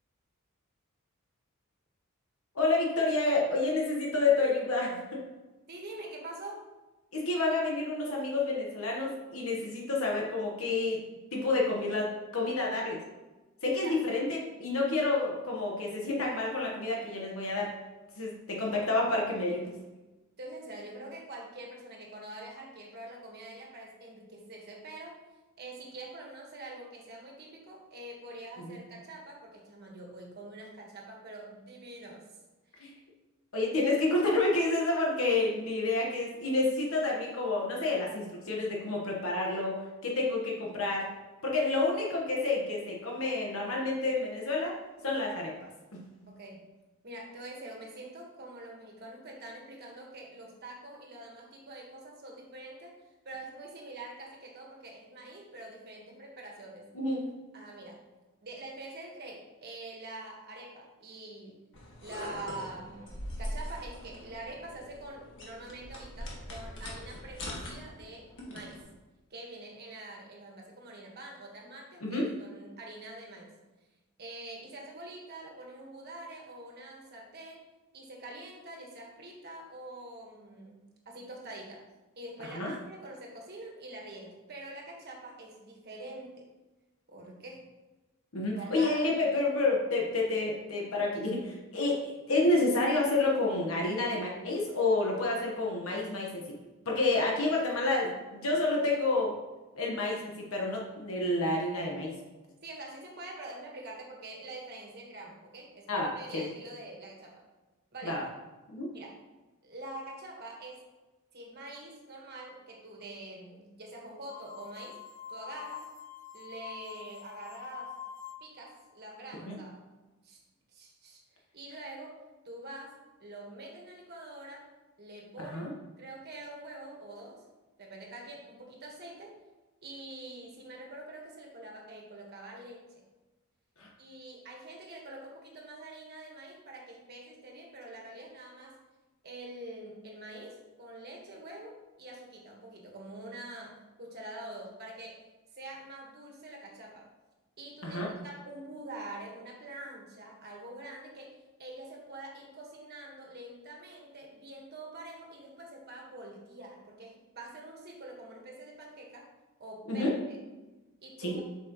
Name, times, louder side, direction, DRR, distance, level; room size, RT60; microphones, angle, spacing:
voice 1, 2.5-5.2 7.1-11.0 11.3-13.0 13.6-17.7 18.2-19.7 28.7-28.8 32.8-32.9 33.5-41.1 41.4-44.7 45.0-45.5 45.9-46.0 56.9-57.3 72.0-72.3 82.5-82.7 88.3-96.4 96.8-99.3 99.8-102.1 105.9-106.4 108.0-108.2 108.7-108.9 119.4-119.5 125.5-125.7 133.8-133.9 147.8-148.1 159.9-160.1 161.2-161.4, left 2 dB, 80° left, -2 dB, 1.3 m, -29 dB
voice 2, 5.7-6.6 13.7-14.0 20.4-25.2 25.6-32.2 32.7-32.9 45.1-45.2 46.3-46.7 47.0-56.9 57.5-58.0 58.4-61.6 62.0-68.8 69.3-73.6 74.2-77.6 77.9-81.8 82.2-86.5 87.1-87.7 88.6-89.0 102.6-107.4 107.9-108.2 108.9-109.2 109.6-110.9 111.3-115.0 115.3-115.9 116.3-118.0 118.4-119.8 120.2-120.4 120.7-122.2 122.4-124.7 125.0-125.7 126.0-127.4 127.8-129.3 129.8-132.8 134.0-138.8 139.2-145.3 145.5-147.1 147.6-159.3 159.6-160.1 161.0-161.4, right 2 dB, 50° right, -1 dB, 1.5 m, -45 dB
sound 1, 61.7-68.8, equal, 60° left, 1.7 m, -42 dB
sound 2, 114.3-118.7, left 8 dB, 35° left, 0.5 m, -45 dB
7.7 x 5.9 x 3.0 m, 1.1 s
head